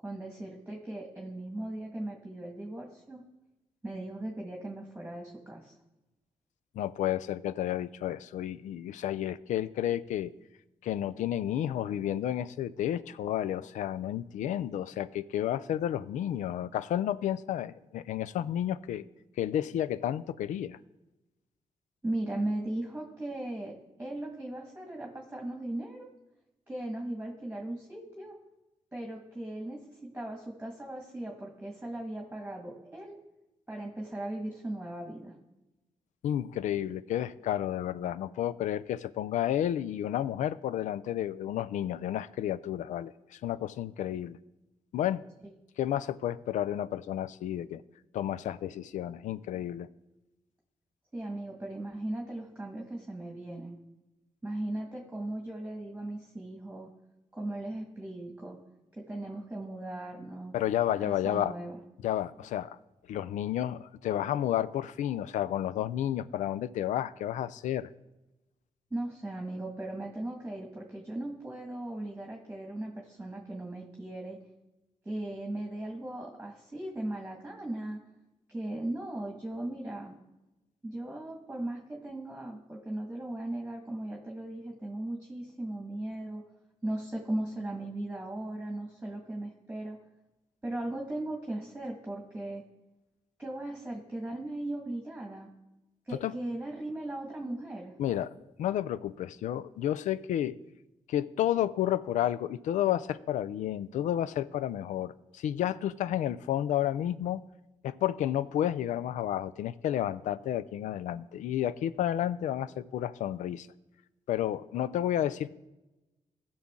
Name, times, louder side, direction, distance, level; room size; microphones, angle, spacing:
voice 1, 0.0-3.2 3.8-5.7 22.0-26.1 26.7-28.4 28.9-29.8 30.1-33.2 33.7-35.3 51.1-53.8 54.4-56.9 57.3-58.6 59.0-60.5 61.0-61.8 68.9-74.4 75.1-78.0 78.5-80.2 80.8-86.4 86.8-90.0 90.6-92.6 93.4-95.5 96.1-97.9, right 1 dB, 10° right, 1.8 m, -38 dB
voice 2, 6.7-10.3 10.8-19.0 19.4-20.8 36.2-44.4 44.9-45.2 45.8-47.8 48.1-49.9 60.5-61.6 62.0-62.8 63.1-67.9 96.2-96.3 98.0-100.6 101.1-107.4 107.8-113.7 114.3-115.5, left 11 dB, 90° left, 0.4 m, -31 dB
15.5 x 6.0 x 3.7 m
cardioid pair, 70°, 12 cm